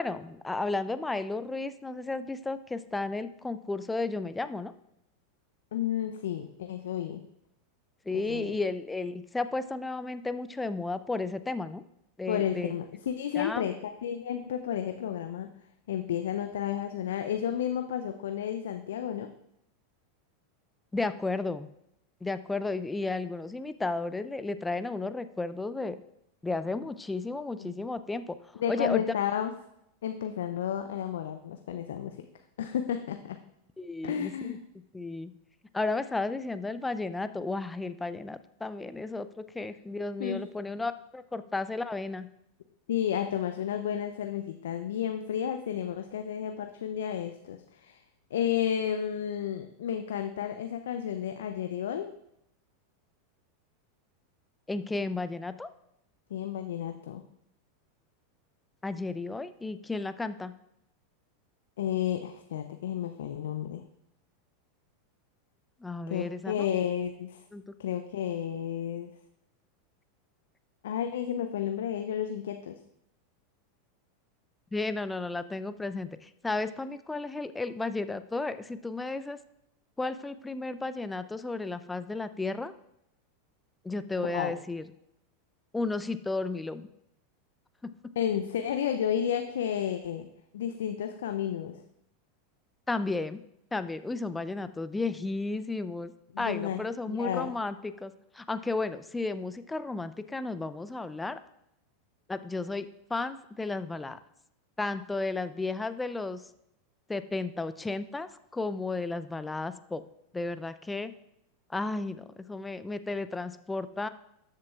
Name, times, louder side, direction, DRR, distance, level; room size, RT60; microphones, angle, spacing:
voice 1, 0.0-4.7 8.1-11.8 12.2-12.7 13.3-13.7 20.9-21.7 22.2-26.0 26.4-28.4 28.7-29.0 33.8-34.6 34.9-35.3 35.7-42.3 54.7-55.7 58.8-60.5 65.8-66.7 67.5-67.7 74.7-79.4 80.0-82.7 83.8-84.8 85.7-86.9 92.9-93.4 93.7-96.1 96.4-101.4 102.3-104.2 104.8-106.4 107.1-110.0 110.3-111.1 111.7-114.1, left 3 dB, 10° left, 12 dB, 0.4 m, -33 dB
voice 2, 5.7-7.2 8.1-8.5 12.3-15.5 15.9-19.3 27.6-27.7 28.6-29.5 30.0-32.2 32.6-33.4 34.0-34.6 40.2-40.4 42.9-48.0 48.3-52.2 56.3-57.2 61.8-63.8 66.1-67.4 67.8-69.1 70.8-72.8 84.3-84.5 88.2-90.3 90.5-91.8 96.3-96.8 97.1-97.5, left 9 dB, 70° left, 7 dB, 0.5 m, -32 dB
13.0 x 7.5 x 2.4 m, 0.79 s
hypercardioid pair, 90°, 0 cm